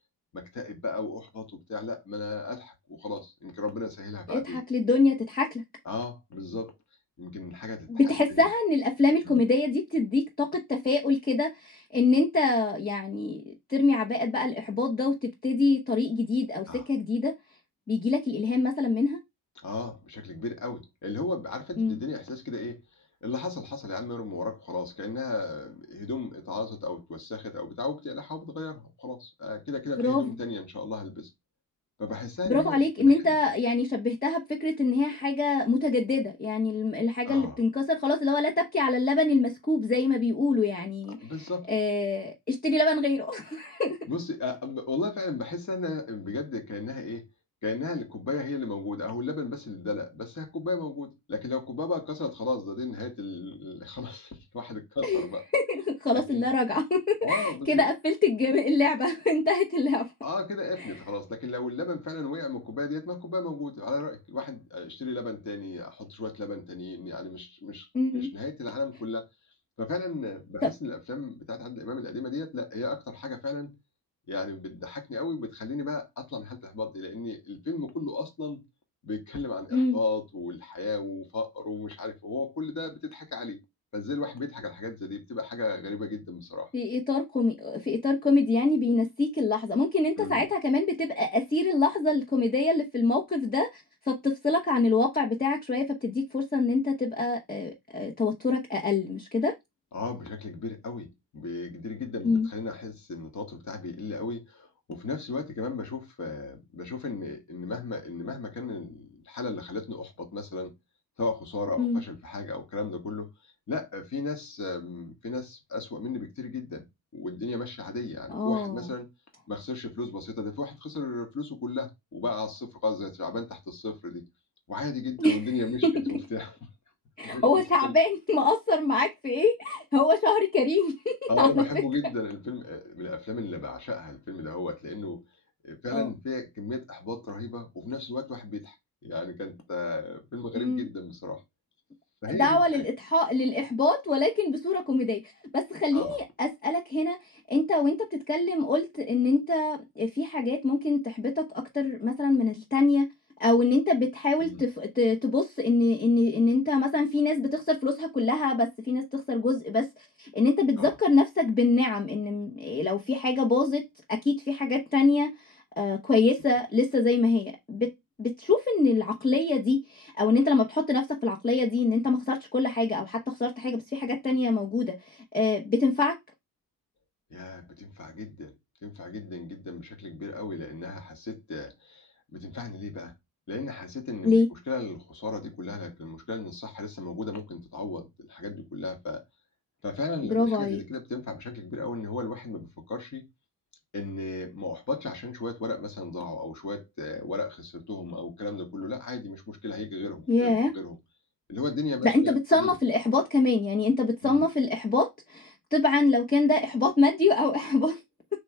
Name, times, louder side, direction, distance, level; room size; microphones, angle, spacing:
voice 1, 0.3-4.6 5.8-6.7 7.2-8.5 9.2-9.4 16.7-16.9 19.6-22.8 23.2-31.3 32.0-33.4 37.2-37.6 41.2-41.7 44.1-47.3 47.6-55.4 56.1-56.5 57.2-57.9 60.2-67.9 68.1-69.3 69.8-73.8 74.3-78.6 79.0-83.6 83.9-86.7 90.2-90.4 99.9-110.7 111.2-116.8 117.1-119.1 119.5-124.2 124.7-126.7 127.2-127.9 131.3-135.2 135.6-138.7 139.0-141.4 142.2-142.8 145.9-146.2 154.4-154.6 160.8-160.9 177.3-178.5 178.8-183.1 183.5-189.2 189.8-193.2 193.9-200.9 201.5-202.8 204.2-204.4, left 3 dB, 50° left, 1.4 m, -34 dB
voice 2, 4.3-5.6 7.9-13.4 13.7-17.3 17.9-19.2 21.8-22.0 30.0-30.3 32.5-41.2 41.7-44.0 55.0-55.2 55.5-60.0 67.9-68.3 79.7-80.0 86.7-93.8 94.1-99.5 102.2-102.5 111.8-112.0 118.3-118.8 125.2-125.4 125.8-125.9 127.2-131.5 135.9-136.1 140.6-140.9 142.3-145.2 145.5-147.2 147.5-151.4 151.7-153.0 153.4-159.8 160.2-163.8 164.2-165.3 165.8-167.9 168.2-174.9 175.3-176.1 184.2-184.5 190.3-190.8 200.3-200.7 202.0-208.0, left 3 dB, 25° left, 0.9 m, -25 dB
3.3 x 3.0 x 4.5 m
cardioid pair, 80°, 37 cm